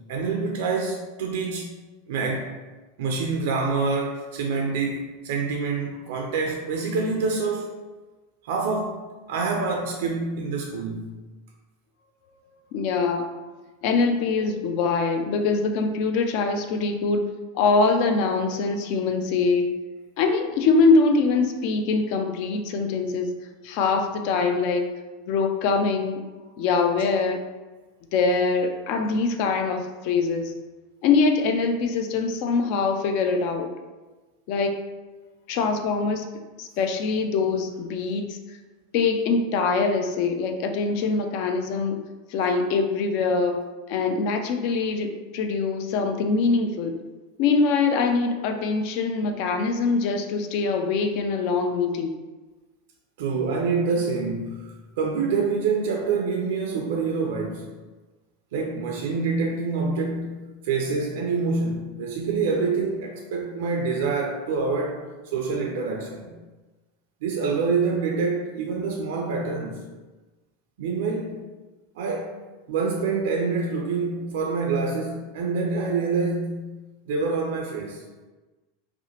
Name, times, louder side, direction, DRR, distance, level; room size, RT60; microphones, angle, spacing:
voice 1, 0.1-1.7 2.1-2.5 3.0-7.7 8.4-9.0 9.3-11.1 53.2-57.7 58.5-65.0 65.3-66.3 67.2-69.8 70.8-71.4 72.0-72.4 72.7-76.7 77.1-78.0, right 4 dB, 70° right, 1 dB, 0.3 m, -26 dB
voice 2, 12.7-13.3 13.8-17.3 17.5-19.7 20.2-23.3 23.6-24.8 25.3-26.2 26.6-27.4 28.1-30.5 31.0-33.7 34.5-34.8 35.5-36.2 36.6-38.4 38.9-42.0 42.3-43.6 43.9-46.9 47.4-52.1, left 4 dB, 60° left, 6 dB, 0.3 m, -23 dB
2.7 x 2.0 x 2.8 m, 1.2 s
hypercardioid pair, 105°, 0 cm